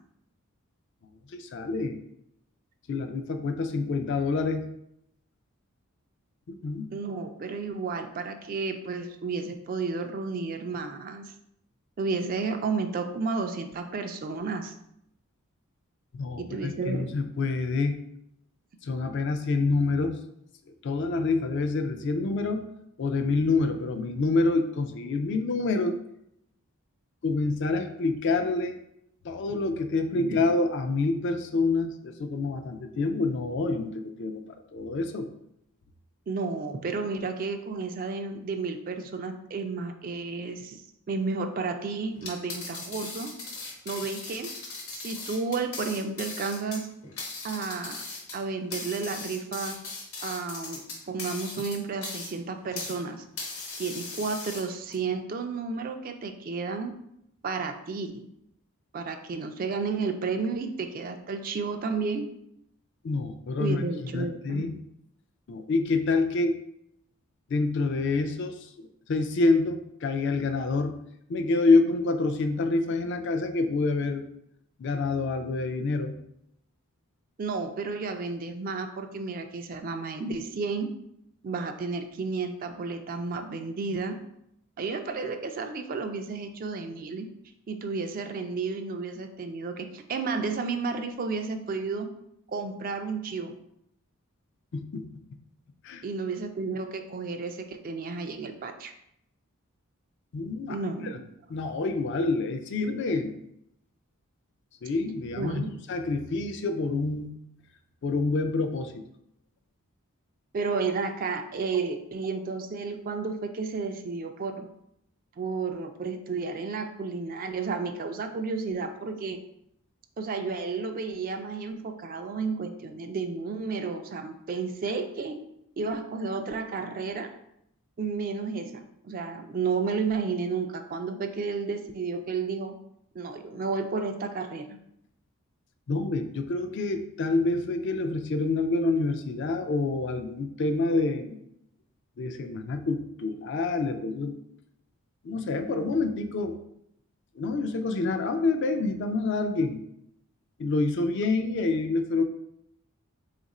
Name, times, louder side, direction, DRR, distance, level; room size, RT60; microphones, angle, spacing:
voice 1, 1.3-2.0 2.9-4.7 6.5-6.9 16.1-18.0 18.8-20.2 20.8-22.6 23.0-26.0 27.2-28.8 29.2-35.3 63.0-63.9 64.1-64.7 65.5-66.6 67.5-71.0 71.3-74.2 74.8-76.2 94.7-95.1 95.8-96.0 100.3-100.8 101.0-101.2 101.5-103.3 104.8-105.6 105.9-107.3 108.0-109.0 135.9-141.4 142.2-144.4 145.2-146.6 147.4-149.8 150.6-152.2, left 3 dB, 50° left, 7 dB, 0.3 m, -27 dB
voice 2, 6.9-11.3 12.0-14.7 16.4-17.1 30.2-30.4 36.3-43.3 43.9-46.9 47.4-48.0 48.3-49.8 50.2-50.8 51.1-53.2 53.8-56.9 57.4-58.3 58.9-62.3 63.6-64.6 77.4-80.9 81.4-84.2 84.8-87.3 87.7-92.1 92.5-93.6 96.0-98.9 100.7-101.2 105.4-105.8 110.5-114.7 115.4-119.4 120.2-125.4 125.8-127.3 128.0-132.7 133.1-134.8, right 4 dB, 40° right, 6 dB, 0.3 m, -32 dB
sound 1, 42.1-53.0 53.4-55.0, left 3 dB, 70° left, 1.0 m, -39 dB
3.5 x 2.5 x 4.1 m, 0.76 s
head